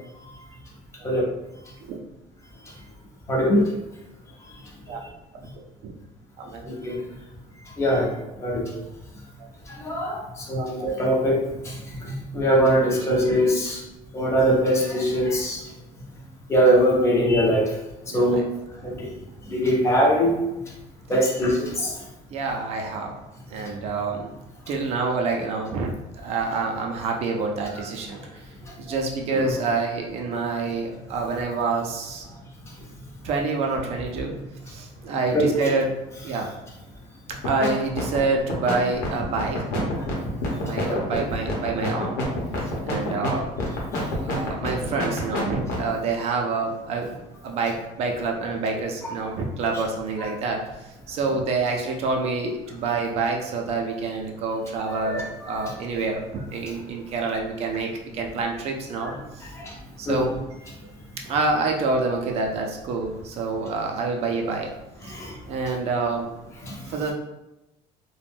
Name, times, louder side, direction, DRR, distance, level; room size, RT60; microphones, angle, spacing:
voice 1, 3.3-3.6 6.8-7.0 7.8-8.1 8.4-8.7 9.8-10.2 10.5-11.4 11.7-11.8 12.3-13.8 14.1-15.6 16.5-17.7 18.1-18.4 18.8-19.1 19.5-20.3 21.1-21.9 29.3-29.5 35.3-35.6 40.9-41.2 54.9-55.2 59.0-59.1 59.6-59.7 60.1-60.3 65.1-65.3 66.6-66.7, equal, 20° left, -1 dB, 0.5 m, -21 dB
voice 2, 6.4-6.7 10.5-10.9 13.1-13.2 18.1-18.4 18.8-19.1 22.3-23.1 23.5-24.3 24.7-25.9 26.2-28.5 28.8-32.3 33.2-34.3 34.7-36.0 36.2-36.5 37.4-39.9 40.6-42.2 42.8-43.5 44.2-47.1 47.4-50.6 51.1-59.5 60.0-60.3 61.3-64.7 65.0-65.2 65.5-66.3 66.9-67.1, right 3 dB, 45° right, 1 dB, 0.4 m, -27 dB
sound 1, 37.3-37.7 37.9-45.9, left 3 dB, 80° left, 0.9 m, -28 dB
2.4 x 2.1 x 3.3 m, 0.96 s
cardioid pair, 165°, 15 cm